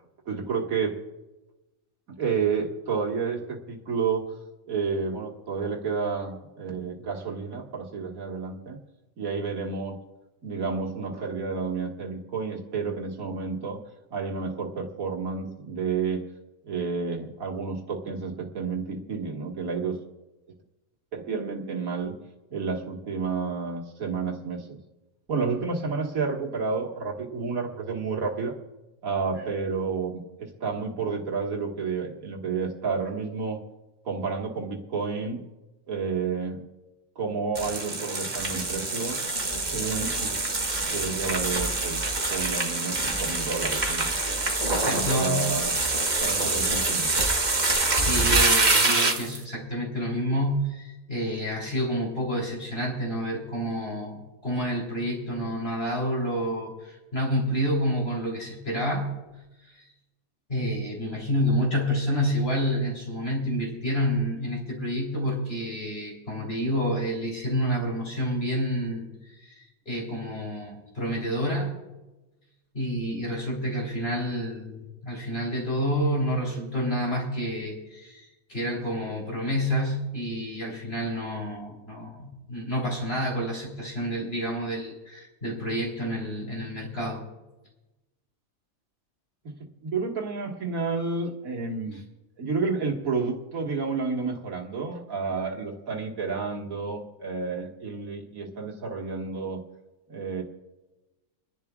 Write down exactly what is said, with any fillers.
Pues yo creo que eh, todavía este ciclo, eh, bueno, todavía le queda eh, gasolina para seguir hacia adelante y ahí veremos, digamos, una pérdida de la dominancia de Bitcoin. Espero que en ese momento haya una mejor performance de eh, algunos tokens, especialmente Ethereum, ¿no? Que le ha ido especialmente mal en las últimas semanas y meses. Bueno, las últimas semanas se ha recuperado, rápido, hubo una recuperación muy rápida, uh, pero está muy por detrás de lo que debe, en lo que debe estar. Ahora mismo, comparando con Bitcoin, eh, cómo ha ido progresando en precio, un eh, dólares, pues ponle al menos cinco mil dólares. Sí, yo digo que es exactamente lo mismo. Eh, ha sido como un poco decepcionante, ¿no? Ver cómo, cómo el proyecto no, no ha dado, lo, no ha cumplido como con lo que se esperaba. Eh, me imagino que muchas personas igual en su momento invirtieron en este proyecto porque, como te digo, eh, le hicieron una promoción bien eh, como prometedora y, y resulta que al final, al final de todo no resultó en nada más que, que eran como promesas y al final no, no, no pasó nada con la aceptación del, digamos, del, del proyecto en el, en el mercado. Yo creo que también al final, eh, yo creo que el, el producto, digamos, lo han ido mejorando, uh, lo están iterando eh, y, y, están desarrollando eh,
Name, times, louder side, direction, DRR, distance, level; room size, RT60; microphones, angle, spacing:
voice 1, 0.3-1.0 2.1-4.2 4.7-8.8 9.2-10.0 10.4-13.8 14.1-16.2 16.6-20.0 21.1-22.2 22.5-24.8 25.3-28.5 29.0-33.6 34.0-35.4 35.9-36.6 37.2-39.2 39.7-40.4 40.9-42.0 42.3-44.2 44.7-45.7 46.2-47.1 89.8-92.0 92.4-99.6 100.1-100.4, right 5 dB, 85° right, 0 dB, 2.1 m, -30 dB
sound 1, 37.5-49.4, right 2 dB, 35° right, 1.4 m, -25 dB
voice 2, 44.8-45.5 48.0-59.2 59.8-59.9 60.5-69.6 69.9-71.8 72.7-87.2, equal, 45° left, -2 dB, 3.7 m, -29 dB
30.0 x 11.0 x 2.4 m, 1.1 s
omnidirectional pair, 1.4 m